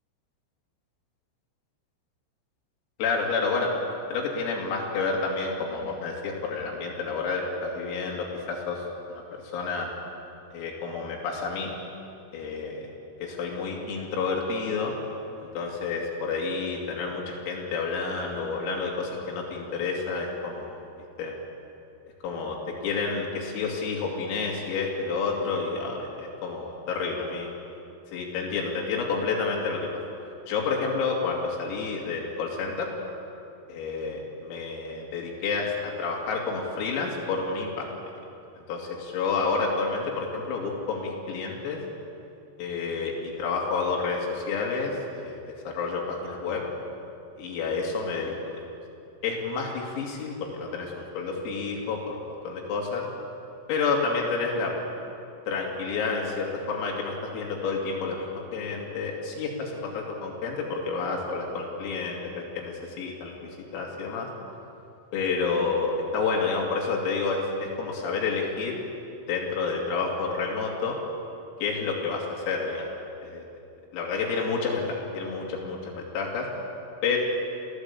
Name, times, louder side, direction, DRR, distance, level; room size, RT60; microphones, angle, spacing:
voice 1, 3.0-3.7 4.1-8.8 9.1-9.2 9.5-9.9 10.5-11.7 12.3-12.9 13.2-14.9 15.6-20.8 21.2-21.4 22.2-27.5 28.1-30.0 30.5-32.9 33.7-37.9 38.7-41.8 42.6-46.6 47.4-48.6 49.2-52.2 52.4-53.0 53.7-54.7 55.5-64.3 65.1-68.8 69.3-71.0 71.6-73.0 73.2-73.5 73.9-74.9 75.1-76.5 77.0-77.2, left 4 dB, 85° left, -2 dB, 5.4 m, -29 dB
28.5 x 17.0 x 8.4 m, 2.7 s
omnidirectional pair, 6.0 m